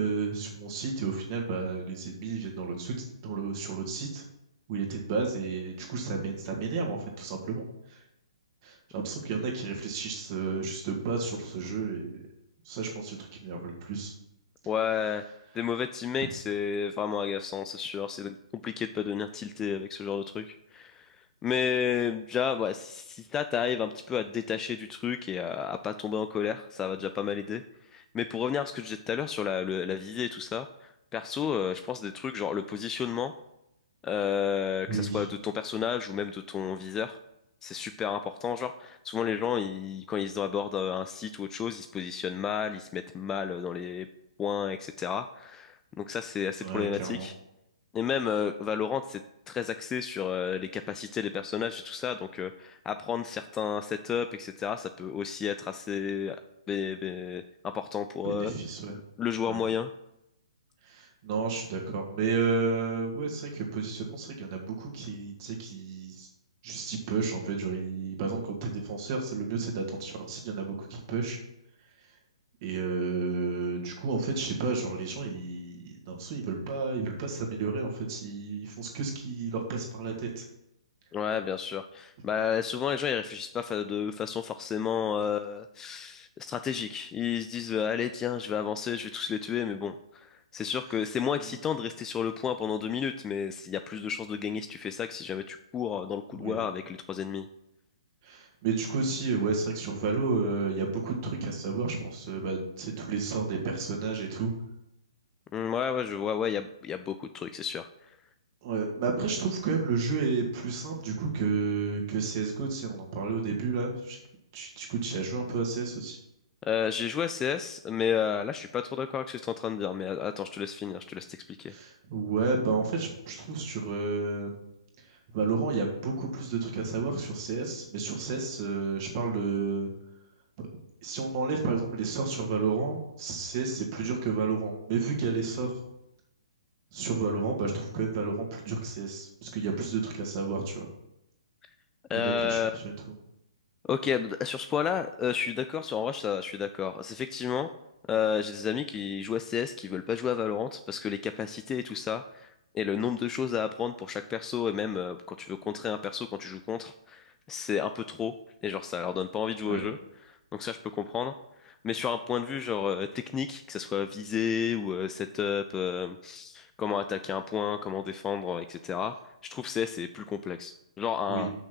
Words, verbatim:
heu, sur mon site et au final, bah, les ennemis viennent dans l'autre soute dans le sur l'autre site où il était de base et du coup ça m'é ça m'énerve en fait tout simplement. J'ai l'impression qu'il y en a qui réfléchissent, heu, juste pas sur ce jeu et ça je pense c'est le truc qui m'énerve le plus. Ouais, des mauvais teammates, c'est vraiment agaçant, c'est sûr. C'est compliqué de pas devenir tilté avec ce genre de truc. Mais déjà, ouais, si si t'as- t'arrives un petit peu à te détacher du truc et à, à pas tomber en colère, ça va déjà pas mal aider. Mais pour revenir à ce que je disais tout à l'heure sur la, le- la visée et tout ça, perso, euh, je pense des trucs genre le positionnement, euh, que ça soit Oui. de ton personnage ou même de ton viseur, c'est super important. Genre, souvent les gens, ils, quand ils abordent un site ou autre chose, ils se positionnent mal, ils se mettent mal dans les points, et cetera. Donc ça, c'est assez Ouais, clairement. problématique. Et même euh, Valorant, c'est très axé sur euh, les capacités des personnages et tout ça. Donc euh, apprendre certains setups, et cetera, ça peut aussi être assez bé- bé- important pour euh, Bénéfice, ouais. le joueur Ouais. moyen. Non, je suis d'accord. Mais euh, ouais, c'est vrai que le positionnement, c'est vrai qu'il y en a beaucoup qui, tu sais, qui juste ils push en fait. Genre, ils- par exemple, quand t'es défenseur, c'est le mieux c'est d'attendre sur un site. Il y en a beaucoup qui push. Et euh, du coup, en fait, je sais pas, genre les gens, ils, d'un coup, ils veulent pas, ils veulent pas s'améliorer. En fait, ils font que ce qui leur passe par la tête. Ouais, bien sûr. Bah, souvent, les gens, ils réfléchissent pas fa- de façon forcément euh, stratégique. Ils se disent, euh, allez, tiens, je vais avancer, je vais tous les tuer, mais bon. C'est sûr que c'est moins excitant de rester sur le point pendant deux minutes, mais il y a plus de chances de gagner si tu fais ça que si jamais tu cours dans le couloir Oui. avec les trois ennemis. Mais du coup aussi, euh, ouais, c'est vrai que sur Valo, euh, il y a beaucoup de trucs à savoir. Je pense, euh, bah, tu sais, tous les sorts des personnages et tout. Hmm, ouais, ouais, je vois, ouais, il y a, il y a beaucoup de trucs, c'est sûr. Ouais, mais après, je trouve quand même le jeu est plus simple du coup que, que C S G O, tu sais, on en parlait au début là. Je- tu- Du coup, tu as joué un peu à C S aussi. Euh, j'ai joué à C S, mais euh, là, je suis pas trop d'accord avec ce que tu es en train de dire. Mais euh, attends, je te laisse finir, je te laisse t'expliquer. Ouais, bah en fait, je, je trouve sur euh, Valorant, il y a beaucoup plus de trucs à savoir que sur C S. Mais sur C S, euh, je parle de. Si on enlève par exemple les sorts sur Valorant, C S c'est plus dur que Valorant. Mais vu qu'il y a les sorts sur Valorant, bah je trouve quand même Valorant plus dur que C S. Parce qu'il y a plus de trucs à savoir, tu vois. À Euh, réfléchir et tout. Ok, bah, sur ce point-là, euh, je suis d'accord. Sur en vrai, ça, je suis d'accord. C'est effectivement, euh, j'ai des amis qui jouent à C S qui veulent pas jouer à Valorant parce que les capacités et tout ça, et le nombre de choses à apprendre pour chaque perso, et même euh, quand tu veux contrer un perso quand tu joues contre, c'est un peu trop. Et genre, ça leur donne pas envie de jouer au Ouais. jeu. Donc ça, je peux comprendre. Mais sur un point de vue genre euh, technique, que ça soit visée ou euh, setup, euh, comment attaquer un point, comment défendre, et cetera. Je trouve C S est plus complexe. Genre un, Oui.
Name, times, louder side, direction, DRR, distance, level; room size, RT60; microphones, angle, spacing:
voice 1, 0.0-2.9 3.2-4.2 4.7-8.0 8.6-12.2 12.7-14.1 34.9-35.3 46.6-47.3 58.2-59.0 59.5-59.6 60.8-66.3 66.6-71.4 72.6-80.5 91.4-91.6 96.3-96.6 98.2-104.5 108.6-114.2 114.5-116.2 121.7-124.7 125.1-129.9 130.6-130.7 131.0-135.8 136.9-140.9 142.1-142.9 159.7-159.8 171.3-171.5, right 4 dB, 40° right, 0 dB, 2.1 m, -31 dB
voice 2, 14.7-15.2 15.5-18.4 18.6-21.1 21.4-27.6 27.9-33.3 34.0-37.2 37.6-44.1 44.4-47.3 47.9-49.2 49.5-56.4 56.7-58.5 59.2-59.9 81.1-97.5 105.5-107.9 116.6-121.7 142.1-142.8 143.9-147.7 148.1-158.3 158.6-160.0 160.5-161.3 161.6-169.1 169.5-171.5, left 7 dB, 15° left, 9 dB, 0.3 m, -31 dB
6.4 x 6.0 x 6.0 m, 0.83 s
figure-of-eight pair, 125°, 3 cm